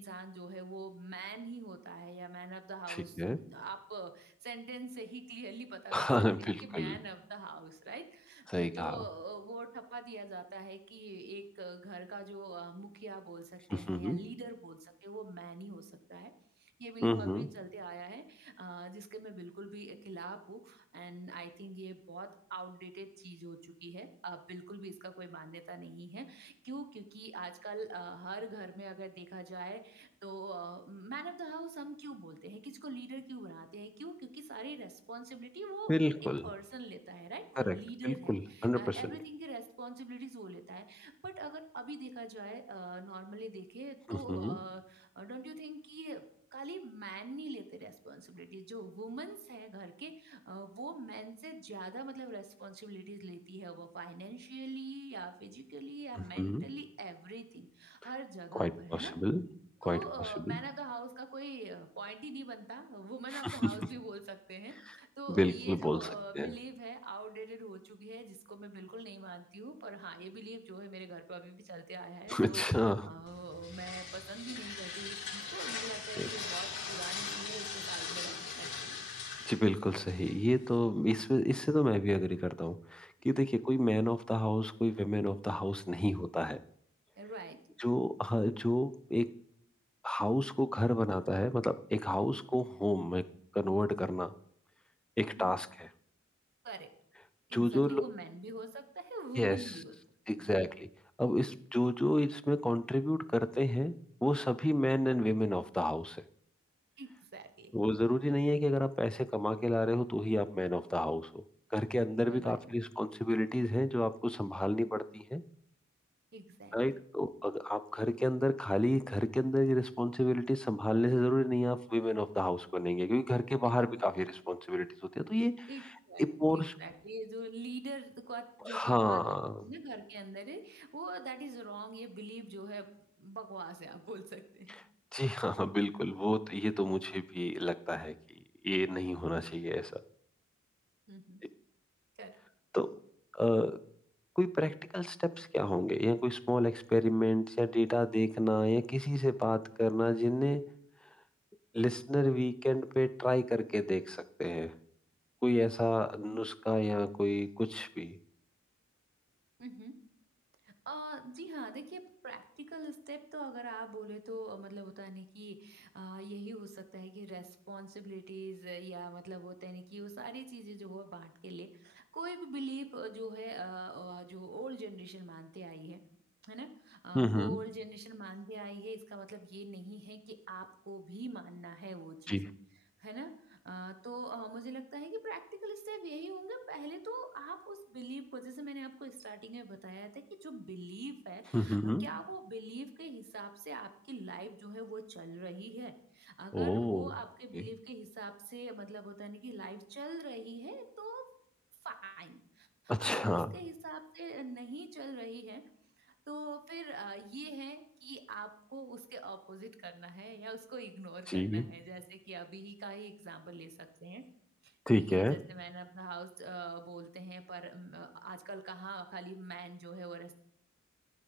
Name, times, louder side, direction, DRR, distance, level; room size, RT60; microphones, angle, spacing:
voice 1, 0.0-6.1 6.4-16.3 16.6-35.9 36.4-46.2 46.5-59.1 59.8-72.6 72.9-79.0 83.2-83.5 87.2-87.6 95.4-95.5 96.6-96.9 97.5-99.9 100.3-100.5 107.0-107.7 112.3-112.7 116.3-117.0 125.7-132.9 133.2-134.8 141.1-141.4 142.2-142.4 156.2-156.4 159.6-159.9 160.9-176.0 176.4-182.4 183.0-201.2 201.8-205.6 206.0-214.2 214.6-214.7 215.0-220.3, right 3 dB, 50° right, 10 dB, 1.1 m, -44 dB
voice 2, 5.9-7.0 8.5-9.0 13.7-14.2 17.0-17.5 35.9-36.5 37.7-37.8 38.0-39.0 44.1-44.6 56.4-56.6 58.5-59.4 59.8-60.6 63.3-63.6 64.9-65.0 65.3-66.5 72.3-73.1 76.2-76.3 79.5-86.6 87.8-89.3 90.0-93.2 93.5-94.3 95.2-95.9 97.5-98.0 99.4-99.8 100.3-100.9 101.2-103.9 104.2-106.2 107.7-111.4 111.7-115.4 116.7-124.9 125.2-125.7 126.2-126.7 128.7-129.5 135.1-138.1 138.6-139.9 142.7-142.9 143.3-143.8 144.4-150.6 151.7-154.7 155.4-158.2 177.1-177.6 182.3-182.4 191.5-192.1 196.5-197.1 197.5-197.6 202.9-203.5 211.3-211.7 214.9-215.4, left 1 dB, 5° left, 13 dB, 0.4 m, -31 dB
sound 1, 73.3-80.8, left 5 dB, 60° left, 3.6 m, -41 dB
14.0 x 9.6 x 4.0 m, 0.65 s
head